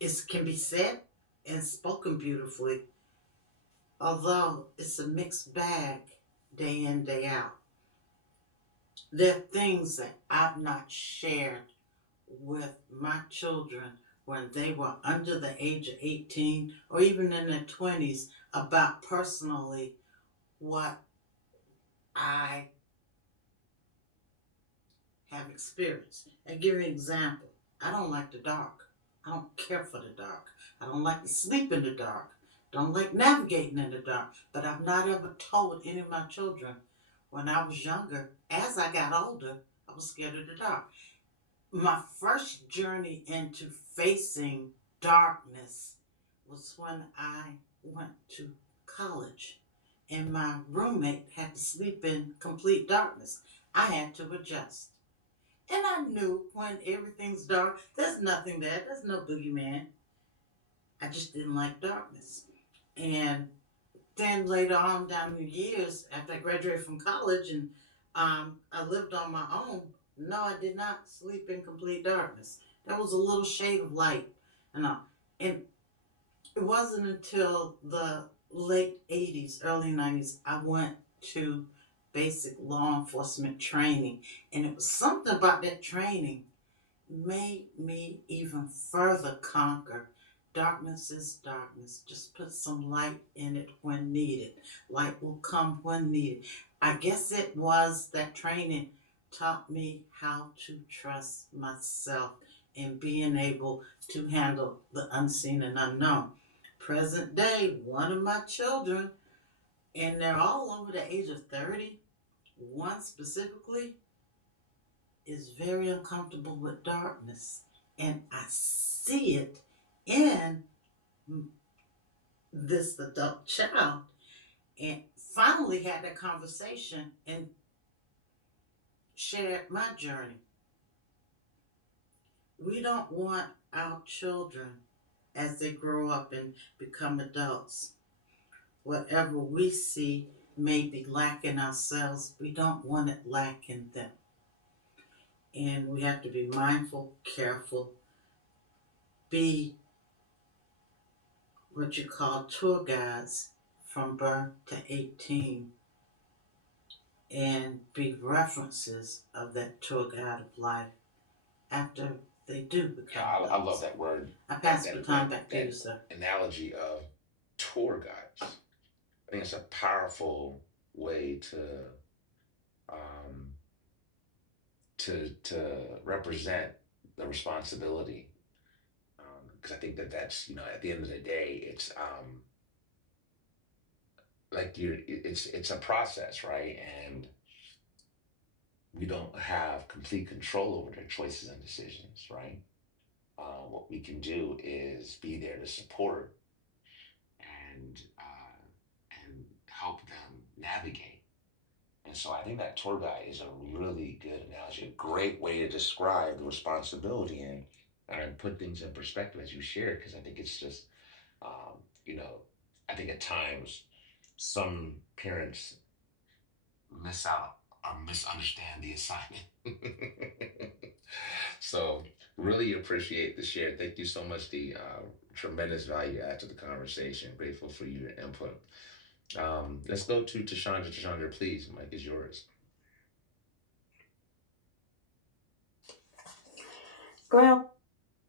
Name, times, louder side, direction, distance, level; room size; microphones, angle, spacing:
voice 1, 0.0-1.0 1.4-2.8 4.0-6.0 6.6-7.5 9.1-11.6 12.3-13.9 14.3-19.9 20.6-20.9 22.1-22.6 25.3-27.3 27.8-28.7 29.2-32.2 32.7-34.2 34.5-36.8 37.3-38.2 38.5-39.6 39.9-41.1 41.7-43.7 44.0-44.7 45.0-45.9 46.5-47.6 47.8-48.5 48.9-49.5 50.1-54.8 55.7-59.8 61.0-62.4 63.0-63.4 64.2-67.7 68.1-69.9 70.2-72.5 72.8-74.2 74.7-75.0 75.4-75.6 76.6-78.2 78.5-80.9 81.2-81.6 82.1-86.4 87.1-88.7 88.9-90.0 90.5-98.8 99.3-106.2 106.8-109.1 109.9-111.9 112.6-113.9 115.3-117.5 118.0-119.4 120.1-120.6 121.3-121.4 122.5-124.4 124.8-125.0 125.3-127.4 129.2-130.3 132.6-133.5 133.7-134.8 135.3-137.9 138.9-140.2 140.6-144.1 145.5-147.9 149.3-149.7 151.7-153.4 153.9-155.7 157.3-160.9 161.7-162.2 162.5-163.3 164.5-166.0 168.4-168.5, equal, 10° left, 1.8 m, -32 dB
voice 2, 163.1-164.3 164.6-165.2 165.5-165.7 166.1-167.1 167.6-168.6 169.3-170.6 170.9-171.9 172.9-173.5 175.0-176.7 177.2-178.2 179.2-182.4 184.5-187.7 188.9-192.6 193.4-196.3 196.9-197.1 197.4-198.6 199.1-201.1 202.0-207.6 208.1-211.7 212.1-212.4 212.9-214.1 214.4-215.7 216.9-217.5 217.8-219.4 219.8-220.7 221.1-222.0 222.4-232.4, left 3 dB, 70° left, 1.4 m, -37 dB
voice 3, 236.2-237.6, left 4 dB, 30° left, 1.2 m, -26 dB
4.2 x 2.9 x 3.5 m
omnidirectional pair, 1.3 m